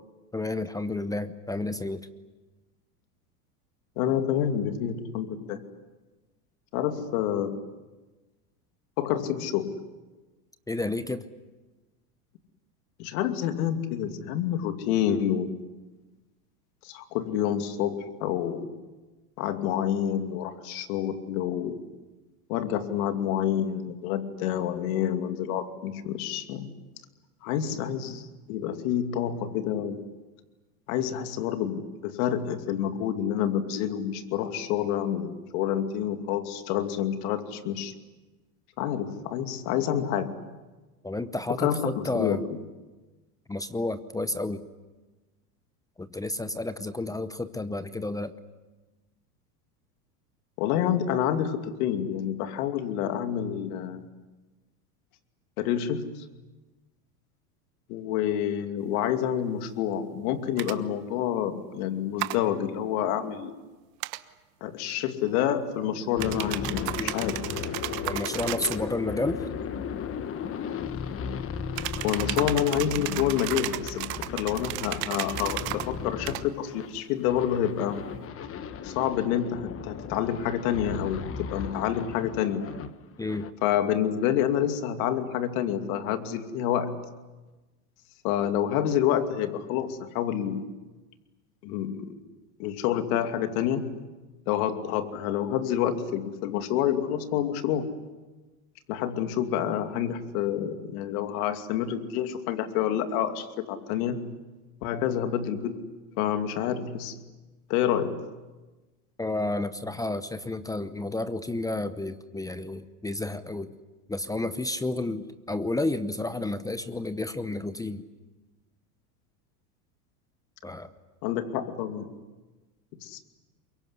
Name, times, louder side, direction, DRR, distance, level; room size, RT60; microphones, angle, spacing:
voice 1, 0.3-2.0 10.7-11.3 41.0-42.4 43.5-44.6 46.0-48.3 66.9-67.2 68.0-69.6 83.2-83.5 109.2-113.7 114.1-118.0 120.6-120.9, left 2 dB, 10° left, 12 dB, 0.8 m, -31 dB
voice 2, 4.0-5.6 6.7-7.6 9.0-9.7 13.0-15.5 16.8-18.7 19.4-21.8 22.5-26.7 27.4-30.0 30.9-37.9 38.8-40.3 41.5-42.4 50.6-54.0 55.6-56.2 57.9-63.5 64.6-67.4 72.0-78.0 78.8-82.7 83.6-87.0 88.2-90.6 91.6-92.1 92.6-93.9 94.5-97.8 98.9-104.2 104.8-105.8 106.2-107.2 107.7-108.2 121.2-122.2 122.9-123.2, left 10 dB, 65° left, 8 dB, 2.7 m, -28 dB
sound 1, 60.6-60.8 62.2-62.4 64.0-64.2 66.2-68.9 71.8-75.9 76.3-76.5, right 19 dB, 60° right, 1.4 m, -34 dB
sound 2, 66.2-82.9 83.2-83.5, left 7 dB, 30° left, 1.3 m, -36 dB
23.5 x 23.0 x 9.8 m, 1.2 s
supercardioid pair, 125°, 47 cm